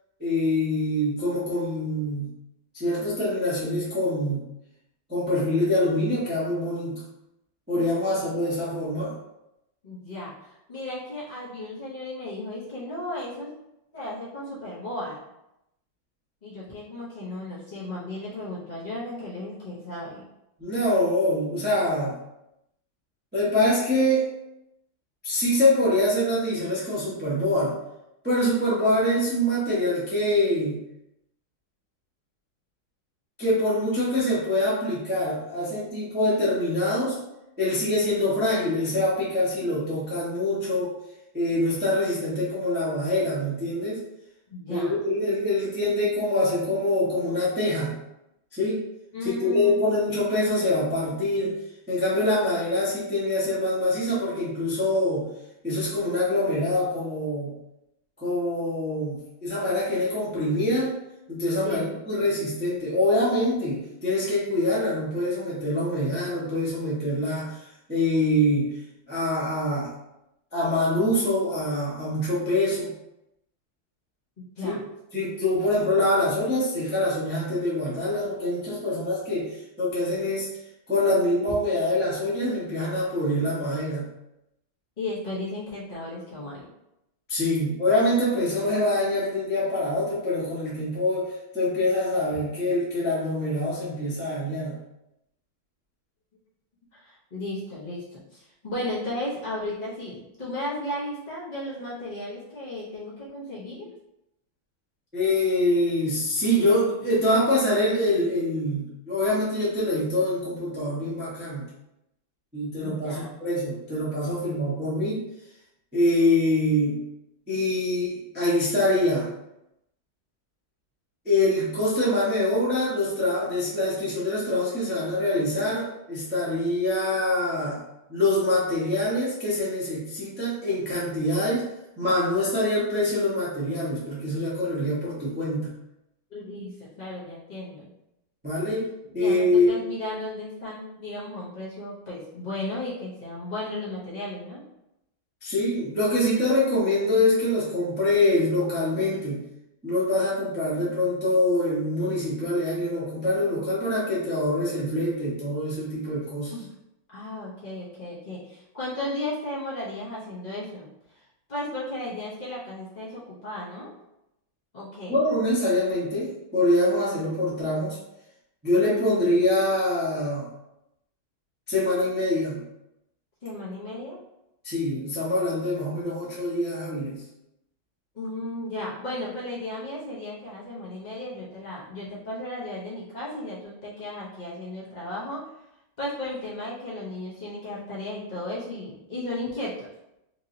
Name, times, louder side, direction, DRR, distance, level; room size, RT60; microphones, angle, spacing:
voice 1, 0.2-2.3 2.7-4.4 5.1-7.0 7.7-9.1 20.6-22.2 23.3-24.3 25.2-27.7 28.2-30.8 33.4-37.2 37.6-40.9 41.3-44.0 44.7-48.0 48.5-48.8 49.4-51.5 51.9-55.3 55.6-57.5 58.2-61.0 61.3-67.5 67.9-68.7 69.1-69.9 70.5-72.9 74.6-74.7 75.1-80.5 80.9-84.1 87.3-94.8 105.1-111.6 112.5-115.2 115.9-117.0 117.5-119.3 121.2-127.8 128.1-131.7 132.0-135.7 138.4-138.9 139.1-139.7 145.4-149.4 149.8-156.5 165.1-168.0 168.6-170.5 171.7-172.6 174.6-177.2, left 1 dB, 10° right, -8 dB, 0.6 m, -24 dB
voice 2, 9.8-13.5 13.9-15.2 16.4-20.2 44.5-45.0 49.1-49.8 61.6-62.0 74.4-74.8 85.0-86.7 96.9-103.9 112.8-113.3 136.3-137.9 139.1-144.6 156.5-156.7 157.1-160.9 161.5-163.9 164.7-165.1 173.4-174.2 178.1-185.4 186.0-189.9, left 1 dB, 80° left, -8 dB, 0.4 m, -35 dB
4.6 x 2.8 x 2.7 m, 0.87 s
omnidirectional pair, 2.2 m